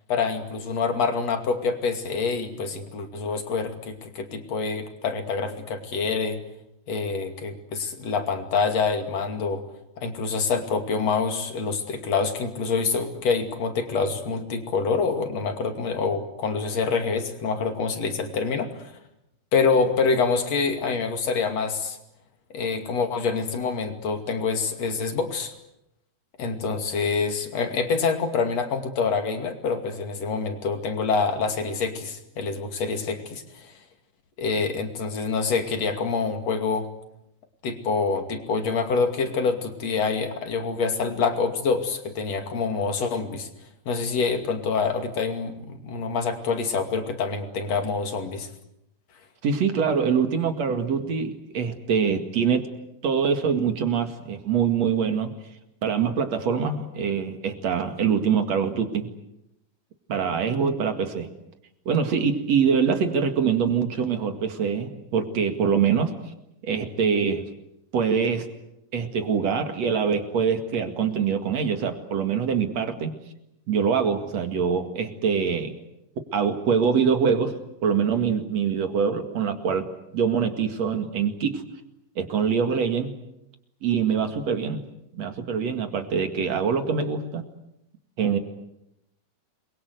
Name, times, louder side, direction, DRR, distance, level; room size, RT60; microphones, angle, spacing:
voice 1, 0.1-6.4 6.9-9.6 10.0-19.0 19.5-22.0 22.5-25.5 26.4-33.7 34.4-36.9 37.6-43.5 43.8-48.5, left 5 dB, 45° left, 5 dB, 3.3 m, -26 dB
voice 2, 49.4-52.7 53.0-55.3 55.8-59.1 60.1-61.3 61.9-66.1 66.6-67.5 67.9-68.5 68.9-73.1 73.7-75.7 76.3-81.6 82.2-83.1 83.8-84.9 85.1-87.4 88.2-88.4, right 6 dB, 50° right, 7 dB, 2.9 m, -24 dB
28.5 x 22.5 x 8.0 m, 0.83 s
omnidirectional pair, 4.4 m